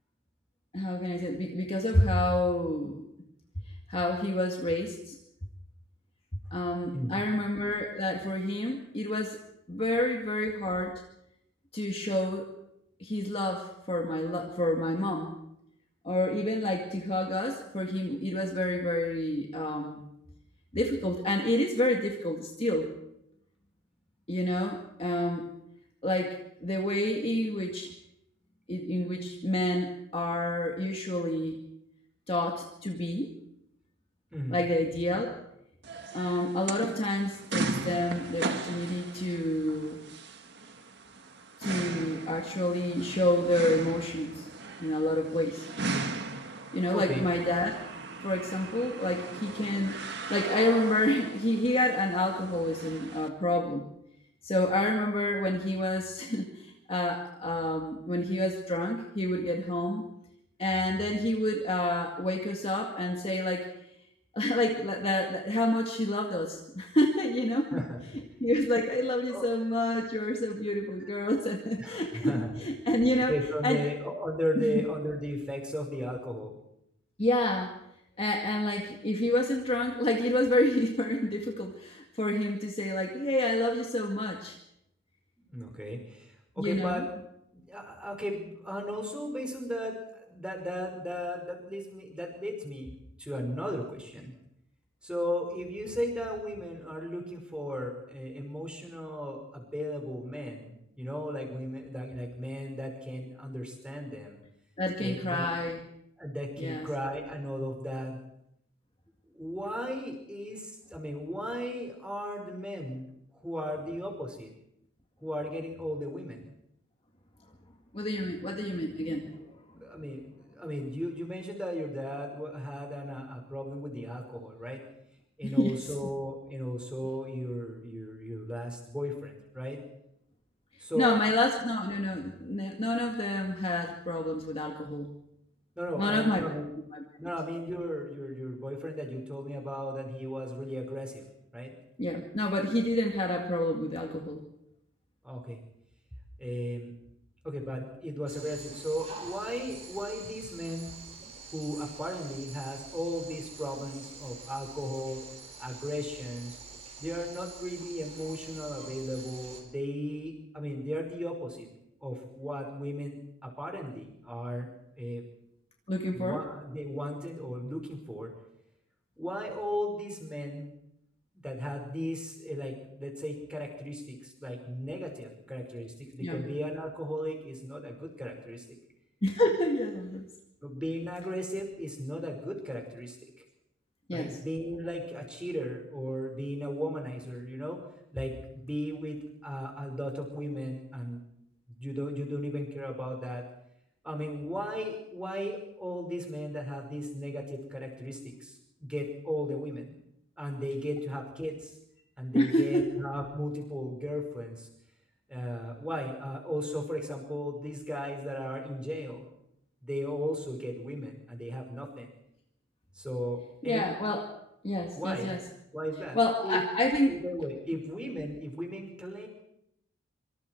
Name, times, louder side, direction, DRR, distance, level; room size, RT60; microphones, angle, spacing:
voice 1, 0.7-3.1 3.9-5.2 6.5-9.4 9.7-11.0 11.7-12.5 13.0-15.4 16.0-20.1 20.7-22.9 24.3-25.5 26.0-27.9 28.7-31.6 32.3-33.3 34.5-35.4 36.1-40.0 41.6-44.5 44.8-45.7 46.7-47.8 48.2-53.9 54.4-60.1 60.6-63.7 64.3-67.8 68.4-73.3 73.6-73.8 74.6-74.8 77.2-77.8 78.2-84.6 86.6-87.0 104.8-105.8 106.6-106.9 117.9-119.6 125.4-125.7 130.9-135.1 136.0-136.5 136.9-137.0 142.0-144.4 165.9-166.4 176.2-176.4 179.2-180.3 184.1-184.4 202.3-202.9 213.7-214.2 214.6-215.4 216.1-217.1, left 1 dB, 30° left, 1 dB, 2.1 m, -29 dB
voice 2, 6.9-7.4 34.3-34.6 46.9-47.3 67.7-68.0 69.3-69.5 71.0-71.1 71.8-72.5 73.3-76.5 85.5-87.0 87.5-92.9 93.2-94.3 95.0-104.4 105.0-105.5 106.2-108.2 109.3-113.1 113.4-114.5 115.2-116.5 119.8-120.2 120.5-124.8 125.4-129.8 130.8-131.2 135.8-136.7 137.2-141.2 141.5-141.7 145.2-145.6 146.4-146.9 147.4-150.9 151.5-155.2 155.6-156.6 157.0-161.7 162.0-165.2 166.1-168.3 169.2-170.7 171.4-178.8 180.6-183.2 184.1-187.8 188.1-191.2 191.7-193.4 194.0-199.9 200.4-201.7 202.2-204.7 205.3-209.2 209.8-212.1 212.9-213.9 214.9-215.4 215.7-216.6 217.1-219.3, equal, 5° right, 2 dB, 5.5 m, -36 dB
sound 1, 35.8-53.3, right 3 dB, 55° right, 1.9 m, -38 dB
sound 2, 148.3-159.6, right 4 dB, 30° right, 4.6 m, -47 dB
26.0 x 25.5 x 4.7 m, 0.77 s
head